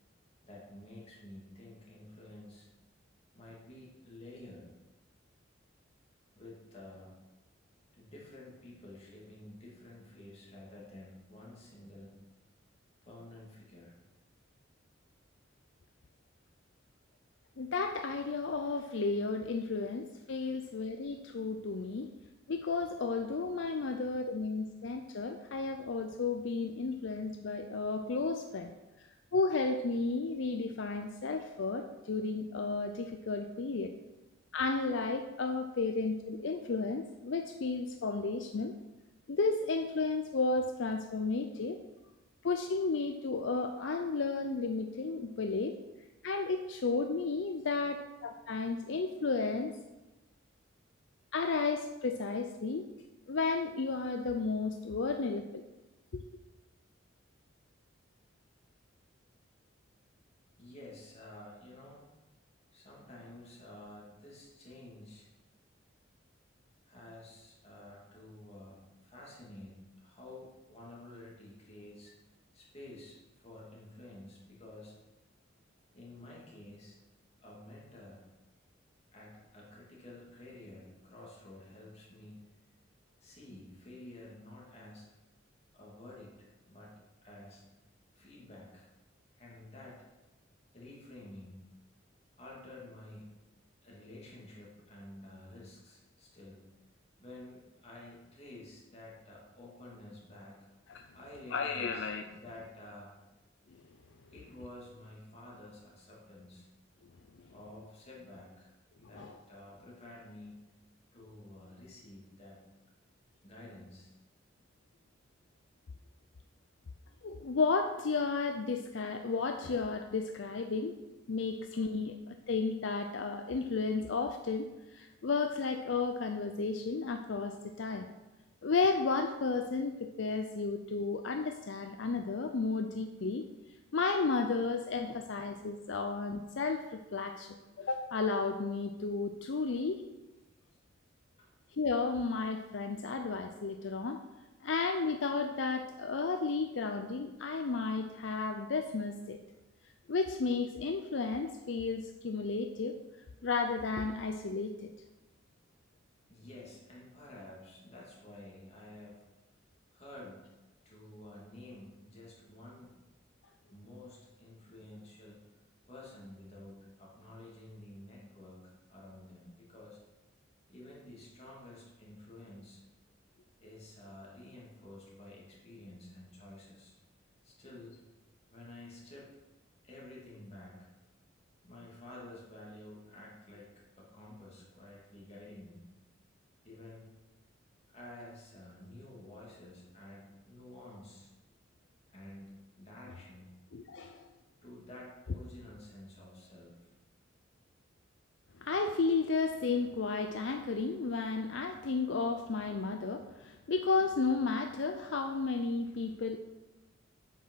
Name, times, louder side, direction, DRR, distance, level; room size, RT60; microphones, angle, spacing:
voice 1, 0.4-2.7 3.3-4.7 6.3-7.2 7.9-12.1 13.0-14.0 60.6-62.1 62.7-65.3 66.8-72.1 72.5-75.0 75.9-77.0 77.4-78.2 79.1-82.6 83.2-85.1 85.7-87.6 88.1-88.9 89.3-90.1 90.7-91.6 92.4-93.4 93.8-96.7 97.2-100.6 101.1-103.1 104.3-106.7 107.5-110.7 111.1-112.6 113.4-114.1 139.7-139.8 141.4-141.5 156.3-159.2 159.9-160.4 160.8-162.9 163.7-170.0 170.7-172.8 173.6-177.0 177.4-178.0 178.5-179.3 179.8-180.9 181.6-183.7 184.0-185.8 186.6-187.1 187.9-191.3 192.1-193.5 194.6-196.9, left 1 dB, 35° left, -4 dB, 2.7 m, -51 dB
voice 2, 17.6-22.1 22.5-28.7 29.0-33.9 34.5-38.7 39.3-41.8 42.4-45.7 46.2-49.7 51.3-52.9 53.3-55.5 56.1-56.3 100.9-101.1 101.5-102.2 103.7-103.8 109.1-109.4 117.2-121.0 121.3-128.1 128.6-133.4 133.9-140.0 141.7-144.2 144.6-149.4 150.1-153.0 153.4-154.9 193.7-194.3 198.6-206.4, left 4 dB, 65° left, 6 dB, 0.5 m, -33 dB
8.6 x 6.1 x 5.7 m, 1.1 s
head